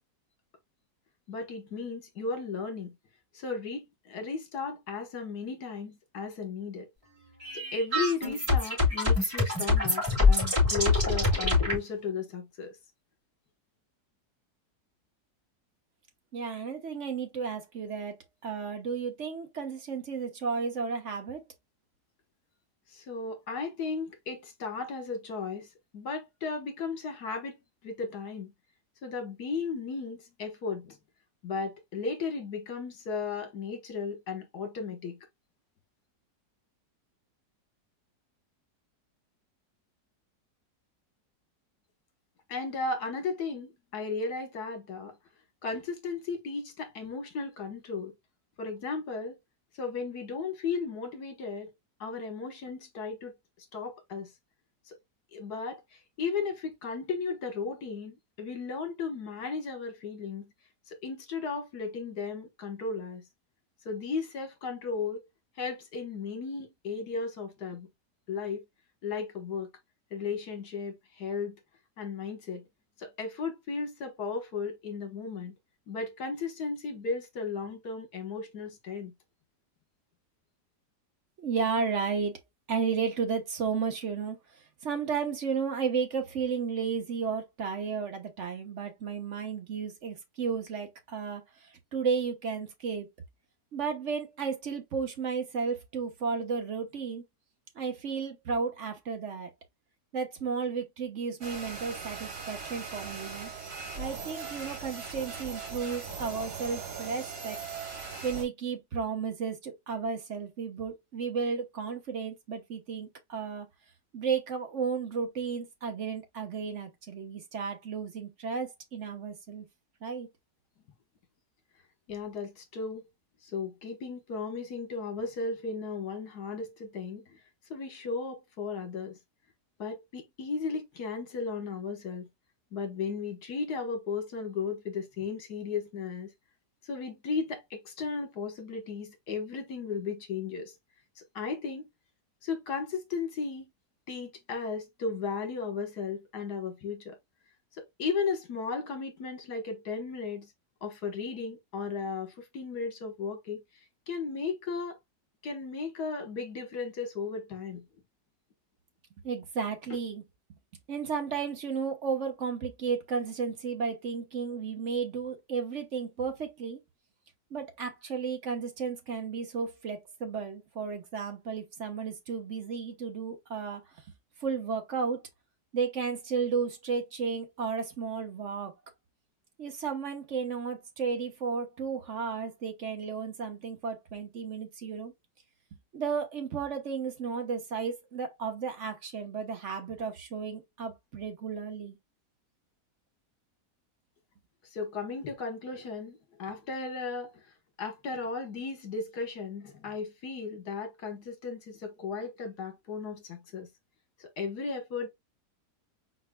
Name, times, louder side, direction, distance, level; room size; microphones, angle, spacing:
voice 1, 1.3-2.9 3.3-6.9 7.5-12.8 22.9-25.7 25.9-27.6 27.8-28.5 29.0-31.0 31.4-35.2 42.5-45.2 45.6-48.1 48.6-49.4 49.8-51.7 52.0-53.3 53.7-54.3 54.9-55.0 55.3-60.5 60.9-63.2 63.9-65.3 65.6-67.9 68.3-68.6 69.0-69.7 70.1-71.6 72.0-72.6 73.0-75.6 75.9-79.1 122.1-123.1 123.4-127.4 127.7-129.2 129.8-132.2 132.7-136.3 136.9-140.7 141.2-141.9 142.4-143.7 144.1-147.2 147.8-150.5 150.8-153.6 154.1-155.0 155.4-157.8 194.7-197.4 197.8-203.7 204.2-205.1, left 4 dB, 70° left, 1.8 m, -35 dB
Glitch Stuff, 7.4-11.8, left 3 dB, 20° right, 3.2 m, -24 dB
voice 2, 16.3-18.1 18.4-21.4 81.4-82.4 82.7-84.4 84.8-93.1 93.7-97.2 97.7-99.5 100.1-103.5 104.0-107.6 108.2-113.7 114.1-119.7 120.0-120.3 159.2-160.2 160.5-160.6 160.9-166.8 167.5-173.8 174.4-175.2 175.7-178.7 179.6-185.1 185.9-192.0, right 5 dB, 50° right, 1.3 m, -33 dB
sound 1, 101.4-108.4, right 5 dB, 70° right, 2.4 m, -40 dB
4.9 x 4.6 x 2.2 m
omnidirectional pair, 1.8 m